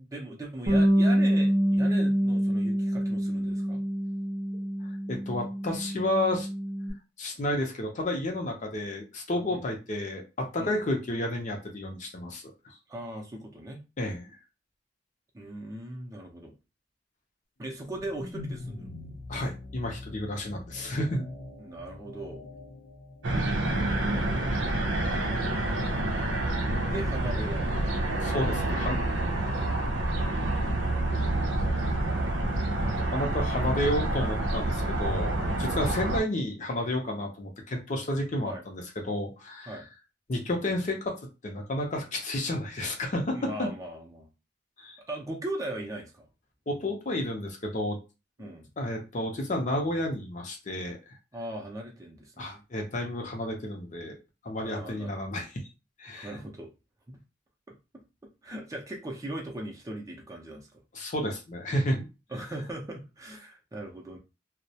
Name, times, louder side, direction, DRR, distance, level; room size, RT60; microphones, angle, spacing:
voice 1, 0.1-3.8 9.5-9.6 10.6-10.8 12.9-13.8 15.3-16.5 17.6-18.9 21.6-22.5 23.7-24.7 25.5-25.8 26.8-27.9 28.7-30.6 31.7-31.8 32.0-32.5 38.4-38.6 39.7-39.9 43.3-44.3 45.1-46.3 48.4-48.7 51.3-52.6 54.6-55.2 56.1-56.7 57.1-57.2 57.9-58.0 58.4-60.8 62.3-64.2, right 1 dB, 20° right, 0 dB, 0.5 m, -39 dB
Bass guitar, 0.7-6.9, equal, 35° right, 0.9 m, -26 dB
voice 2, 5.1-6.5 7.2-12.8 14.0-14.3 19.3-21.3 28.2-29.0 29.6-29.8 33.0-39.8 40.3-41.1 41.4-43.7 44.8-45.0 46.7-48.0 48.4-48.5 48.8-51.0 52.4-54.1 54.4-55.5 56.0-56.3 60.9-62.0, left 1 dB, 40° left, 2 dB, 0.5 m, -31 dB
sound 1, 17.7-24.0, left 2 dB, 85° left, 0.6 m, -43 dB
sound 2, 23.2-36.2, right 1 dB, 85° right, 0.5 m, -28 dB
2.3 x 2.0 x 2.7 m, 0.28 s
head